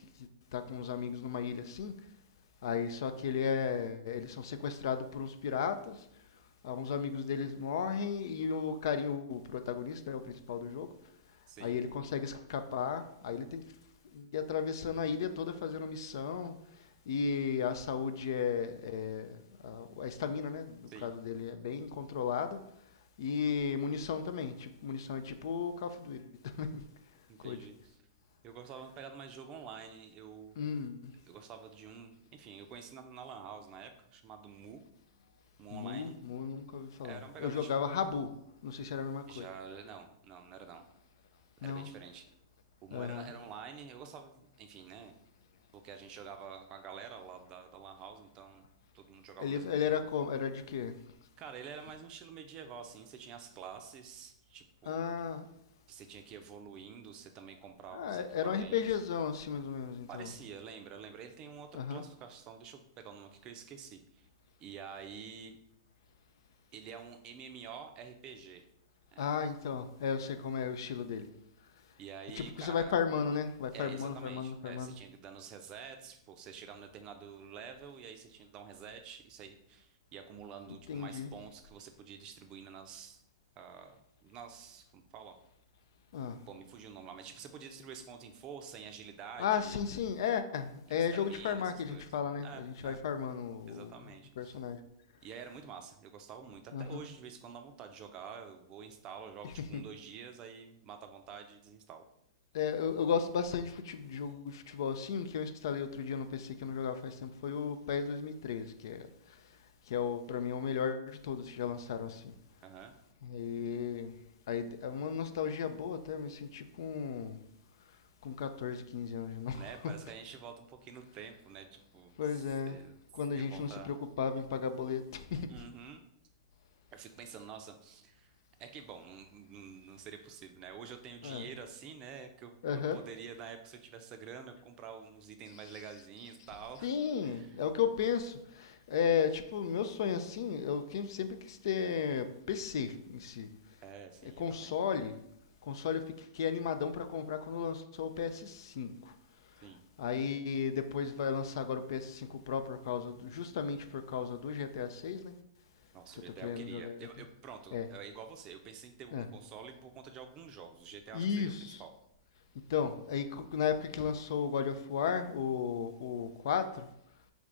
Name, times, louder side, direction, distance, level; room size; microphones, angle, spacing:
voice 1, 0.5-1.9 2.6-6.0 6.6-10.9 11.6-13.6 14.1-16.5 17.1-19.4 19.6-22.6 23.2-26.2 26.6-26.8 27.4-27.6 30.6-31.1 35.7-38.4 38.6-39.5 41.6-41.9 42.9-43.3 49.4-50.9 54.9-55.4 57.9-60.3 61.7-62.0 69.2-71.3 72.4-74.9 80.9-81.3 86.1-86.4 89.4-93.9 94.4-94.8 96.7-97.0 99.7-99.8 102.5-109.1 109.9-112.3 113.2-114.1 114.5-117.4 118.2-119.6 122.2-122.8 123.1-125.5 131.2-131.5 132.6-133.0 136.8-143.5 144.2-145.1 145.7-146.0 146.3-148.9 150.0-155.3 156.4-157.0 157.7-157.9 159.1-159.3 161.1-161.8 162.7-166.9, left 7 dB, 70° left, 0.3 m, -35 dB
voice 2, 27.3-28.0 28.4-30.6 31.2-34.8 35.6-36.2 37.0-37.8 39.3-40.9 41.6-42.3 42.8-45.2 45.7-48.6 48.9-50.0 51.4-55.1 55.9-58.8 60.1-64.3 64.6-65.6 66.7-68.7 69.1-69.3 72.0-72.9 73.7-83.2 83.6-85.4 86.5-89.8 90.9-92.1 92.4-93.0 93.7-94.6 95.2-102.0 112.6-112.9 119.5-122.2 122.7-123.0 123.3-123.9 125.3-126.0 126.9-128.3 128.6-136.9 137.2-137.6 143.8-144.7 149.6-149.8 155.9-161.9, right 7 dB, 35° right, 0.5 m, -48 dB
3.5 x 2.4 x 3.8 m
hypercardioid pair, 115°, 2 cm